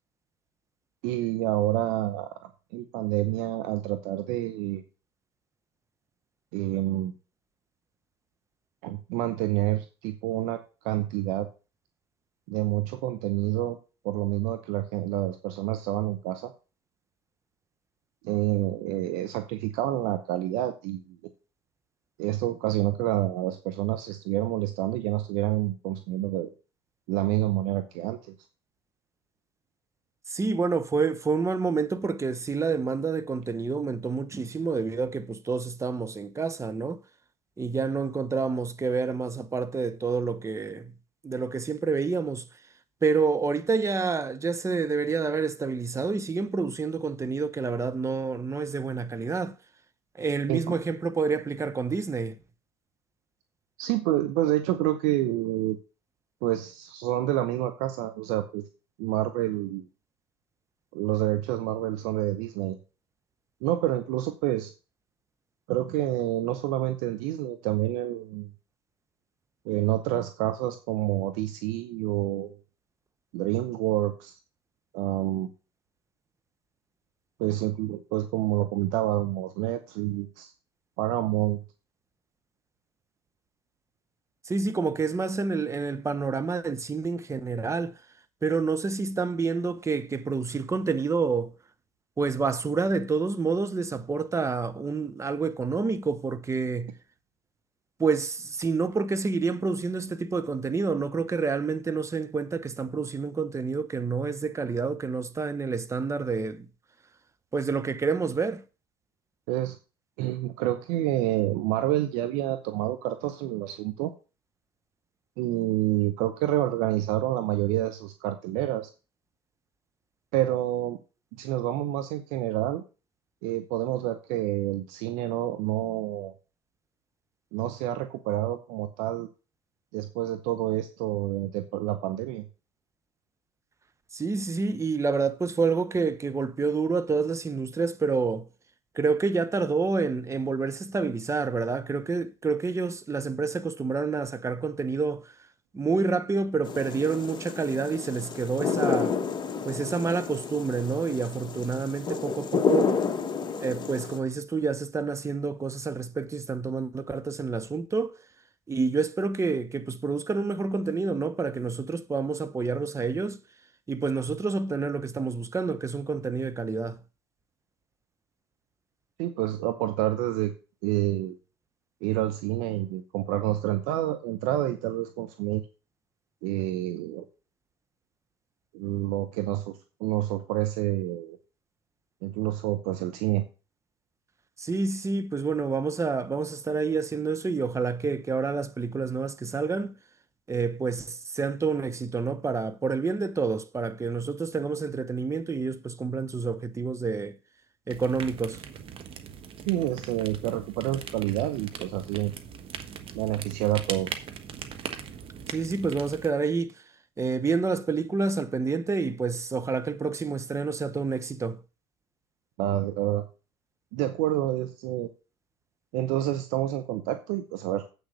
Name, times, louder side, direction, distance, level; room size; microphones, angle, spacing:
voice 1, 1.0-4.8 6.5-7.1 8.8-10.6 10.8-11.5 12.5-13.8 14.0-16.5 18.2-21.0 22.2-26.5 27.1-28.3 50.5-50.8 53.8-55.8 56.4-58.6 59.0-59.9 60.9-62.8 63.6-64.7 65.7-68.5 69.6-72.6 73.3-74.3 74.9-75.5 77.4-80.5 81.0-81.6 109.5-109.8 110.2-114.1 115.4-118.9 120.3-121.0 121.4-122.8 123.4-126.3 127.5-129.3 129.9-132.4 169.2-170.5 170.8-171.4 172.0-175.6 176.4-177.3 178.7-181.4 182.2-183.4 199.7-202.3 203.1-204.2 212.6-213.2 213.9-215.1 215.9-217.8, right 15 dB, 65° right, 0.9 m, -28 dB
voice 2, 30.3-37.0 37.6-40.9 41.2-42.4 43.0-49.6 50.2-52.4 84.4-87.9 88.4-91.5 92.2-96.9 98.0-106.7 107.5-108.6 134.1-138.5 138.9-145.3 145.7-149.2 149.6-153.0 153.6-158.1 158.7-163.4 163.9-167.0 184.6-189.9 190.5-197.3 197.9-198.6 205.5-206.7 207.2-211.6, right 4 dB, 20° right, 1.1 m, -28 dB
sound 1, 146.6-154.2, left 5 dB, 35° left, 1.3 m, -30 dB
sound 2, 197.9-206.3, right 7 dB, 45° right, 1.4 m, -40 dB
8.1 x 6.3 x 6.6 m
hypercardioid pair, 70°, 13 cm